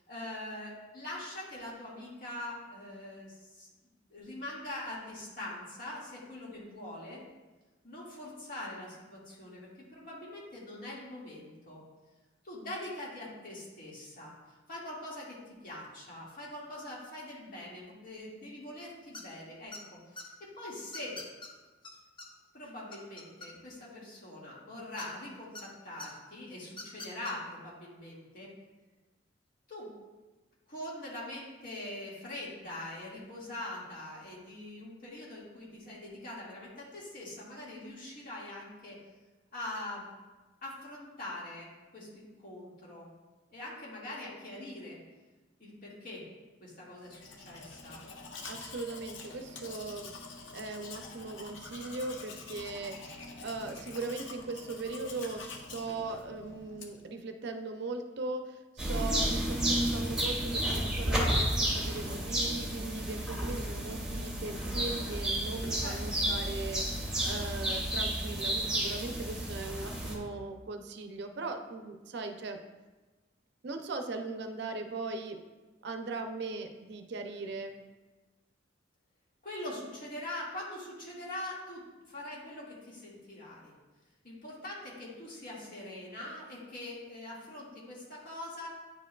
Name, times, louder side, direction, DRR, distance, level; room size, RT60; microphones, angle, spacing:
voice 1, 0.1-3.7 4.1-7.2 7.8-11.8 12.4-14.3 14.7-20.3 20.6-21.2 22.5-28.5 29.7-29.9 30.7-39.0 39.5-40.1 40.6-43.1 43.5-45.0 45.6-46.2 46.6-48.0 65.8-66.3 79.4-83.7 84.2-88.7, left 1 dB, 50° left, -5 dB, 1.9 m, -43 dB
sound 1, 19.1-19.4 19.7-20.2 20.9-21.5 21.8-21.9 22.2-22.3 22.6-23.8 25.0-25.6 26.0-26.1 26.7-27.3, left 2 dB, 25° left, 0.8 m, -44 dB
Domestic sounds home sounds, 47.0-57.1, left 3 dB, 75° left, 0.7 m, -46 dB
voice 2, 48.5-50.1 50.5-72.6 73.6-75.4 75.8-77.8, right 3 dB, 60° right, 6 dB, 0.5 m, -39 dB
sound 2, 58.8-70.1, right 1 dB, 5° right, 1.7 m, -31 dB
9.7 x 4.6 x 2.3 m, 1.2 s
head